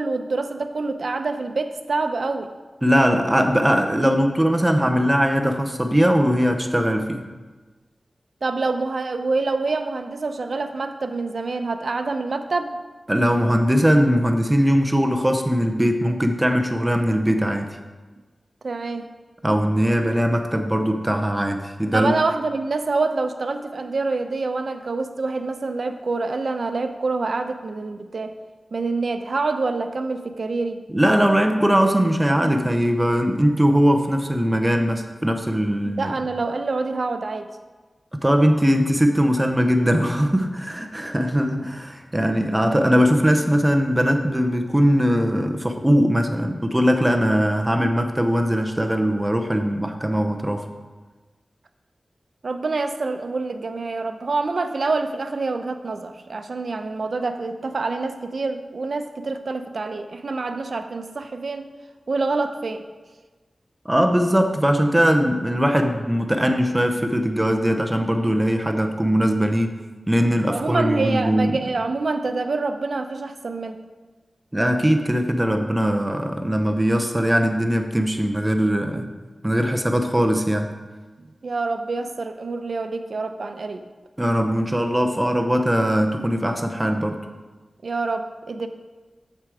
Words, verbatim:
والدراسة ده كله قاعدة في البيت صعب قوي. لا لا بقى لو دكتورة مثلا هعمل لها عيادة خاصة بيها وهي هتشتغل فيها. طب لو مه... ولو هي مهندسة وشغالة في مكتب من زمان هتقعدها من المكتب؟ لو مهندسة، المهندسين ليهم شغل خاص من البيت، ممكن تعمل شغلها من البيت عادي. تمام. أو إن هي يبقى لها مكتب برضو بتاعها عادي ده طب ال- انا واحده من الناس اهوت، لو اشتغلت في انديه رياضيه وانا اتجوزت واحد مثلا لعيب كوره، قال لي انا لعيب كوره وهقعدك من البتاع من النادي، هقعد ولا اكمل في كاريري؟ لا لو لعيب كورة أصلا مش هيقعدك، هيبقى انت وهو في نفس المجال مثلا في نفس لا ال... انا لو قال لي اقعدي هقعد عادي. طب انت انت ست مسالمة جدا. يعني أعت- انا بشوف ناس مثلا بنات ب- بتكون في حقوق مثلا بتقول لك لا انا هعمل مكتب وانزل اشتغل واروح المحكمة واترافع. ربنا ييسر الامور للجميع يا رب. هو عموما في الاول وفي الاخر هي وجهات نظر، عشان يعني الموضوع ده اتفق عليه ناس كتير وناس كتير اختلفت عليه، احنا ما عدناش عارفين الصح فين والغلط فين. اه بالظبط، فعشان كده الواحد متأني شوية في فكرة الجواز ديت عشان برضو يلاقي حاجة تكون مناسبة ليه، لأن الأفكار عموما اليومين هي مج... دول. عموما تدابير ربنا مفيش احسن منها. لا أكيد كده كده ربنا لما بييسر يعني الدنيا بتمشي من غير من غير حسابات خالص يعني. يا رب ييسر الامور ليا وليك يا رب عن قريب. يا رب، وإن شاء الله في أقرب وقت تكوني في أحسن حال برضو. يا رب ادعي.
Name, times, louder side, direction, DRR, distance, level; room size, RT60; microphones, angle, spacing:
voice 1, 0.0-2.5 8.4-12.7 18.6-19.1 21.9-28.4 28.7-30.8 35.8-37.5 52.4-61.7 62.1-62.8 70.5-73.8 81.2-83.8 87.8-88.7, right 3 dB, 70° right, 8 dB, 0.6 m, -26 dB
voice 2, 2.8-7.2 13.1-17.8 19.4-22.1 30.9-36.2 38.1-50.6 63.8-69.7 70.1-71.6 74.5-79.1 79.4-80.7 84.2-87.2, equal, 15° right, 5 dB, 0.7 m, -20 dB
8.0 x 7.6 x 4.9 m, 1.3 s
wide cardioid pair, 90°, 0 cm